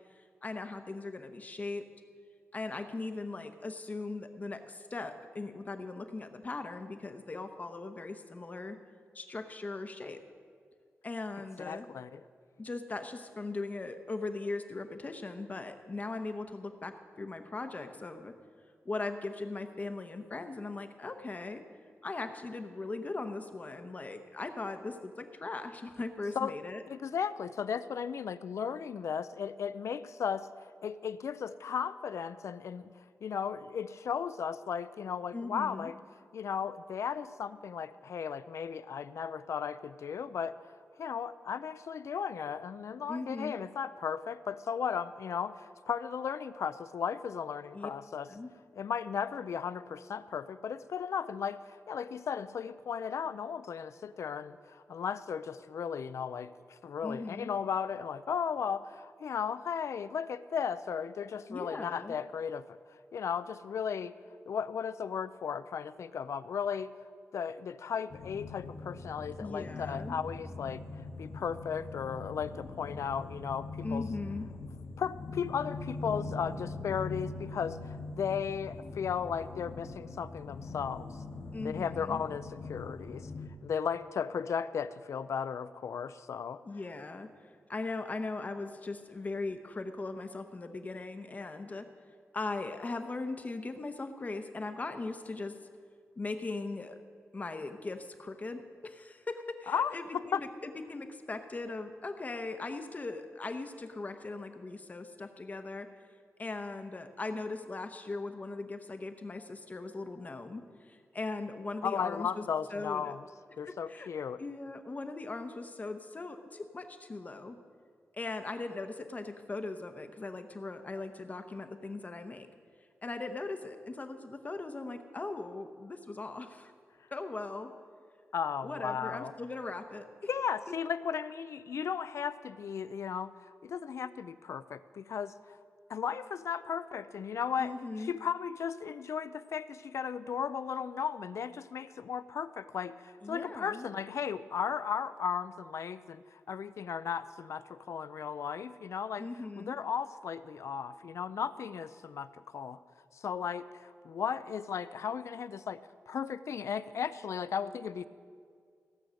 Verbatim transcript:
I know how things are gonna be shaped, and I can even, like, assume th the next step in without even looking at the pattern because they all follow a very similar structure or shape. And, uh, Exactly. just that's just from doing it over the years through repetition, but now I'm able to look back through my projects of what I've gifted my family and friends, and I'm like, "Okay, I actually did really good on this one." Like, I thought this looks like trash when I first So made it. exactly. So that's what I mean. Like learning this, it, it makes us, it, it gives us confidence and, and, you know, it shows us like, you know, like, wow, like, Mhm. you know, that is something like, hey, like maybe I never thought I could do, but, you know, I'm actually doing it. And then like, hey, hey, and it's Mhm. not perfect, but so what? I'm, you know, it's part of the learning process. Life is a learning Yeah. process. It might never be one hundred percent perfect, but it's good enough. And like, yeah, like you said, until you point it out, no one's going to sit there and unless they're just really, you know, like really Mhm. anal about it and like, oh, well, you know, hey, look at this, or they're just really not Yeah. that great of, you know, just really, what what is the word for? I'm trying to think of. Um, really, the the type A type of personalities that like to Yeah. always like be perfect or like to point out, you know, people's Mhm. per, peop other people's uh, disparities because they feel like they're missing something themselves. They have their Mhm. own insecurities. They like to project that to feel better, of course. So, Yeah. I know I know I was just very critical of myself in the beginning, and uh, I have learned to give myself grace, and I've gotten used to just making my gifts crooked. It became ah, it became expected of, okay, I used to I used to correct it and, like, re-sew stuff together, and uh, I noticed last year with one of the gifts I gave to my sister, it was a little gnome, and one of oh, the I arms love was those sewed. gnomes. They're so cute. Yeah, one of the arms was sewed so too much too low, and I didn't notice it till I took photos of it because I like to ro I like to document the things that I make, and I didn't notice it until I looked at the photos, I'm like, "Oh, this was off. Oh, well, Oh, whatever, I'm wow. still gonna wrap it." Yeah, see, like what I mean, you, you don't have to be, you know, it doesn't have to be perfect because life is not perfect. And you know what? She Mhm. probably just enjoyed the fact that she got an adorable little gnome, and that just makes it more perfect. Like it's like a Yeah. person. Like, hey, our our arms and legs and everything are not symmetrical in real life. You know, like well, Mhm. they're all slightly off. You know, nothing is symmetrical. So like, what is like? How are we gonna have this like perfect thing? Ac- Actually, like I would think it'd be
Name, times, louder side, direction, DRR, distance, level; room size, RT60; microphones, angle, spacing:
voice 1, 0.1-1.8 2.5-8.8 9.1-10.2 11.0-11.9 12.6-18.3 18.8-21.6 22.0-26.8 35.3-35.9 43.1-43.6 47.7-47.9 48.3-48.5 57.0-57.5 61.5-62.2 69.4-70.2 73.8-74.5 81.5-82.2 86.6-91.9 92.3-95.6 96.2-97.0 97.3-105.9 106.4-112.4 112.7-113.2 113.7-114.1 114.4-117.6 118.1-122.5 123.0-126.7 127.1-127.7 128.6-130.1 137.6-138.1 143.2-143.9 149.2-149.8, left 3 dB, 30° left, 7 dB, 0.8 m, -39 dB
voice 2, 11.6-12.2 26.4-26.5 26.9-32.9 33.2-36.0 36.3-40.5 41.0-48.3 48.8-62.6 63.1-64.1 64.5-66.9 67.3-70.8 71.2-74.1 75.0-81.1 81.6-83.3 83.6-86.6 99.7-100.4 111.8-113.3 113.6-114.4 128.3-129.3 130.3-135.6 135.9-149.3 149.6-152.8 153.1-155.8 156.1-158.1, left 7 dB, 80° left, 15 dB, 0.4 m, -35 dB
sound 1, 68.1-83.5, left 3 dB, 55° left, 1.2 m, -42 dB
16.0 x 7.9 x 6.3 m, 2.2 s
wide cardioid pair, 150°, 5 cm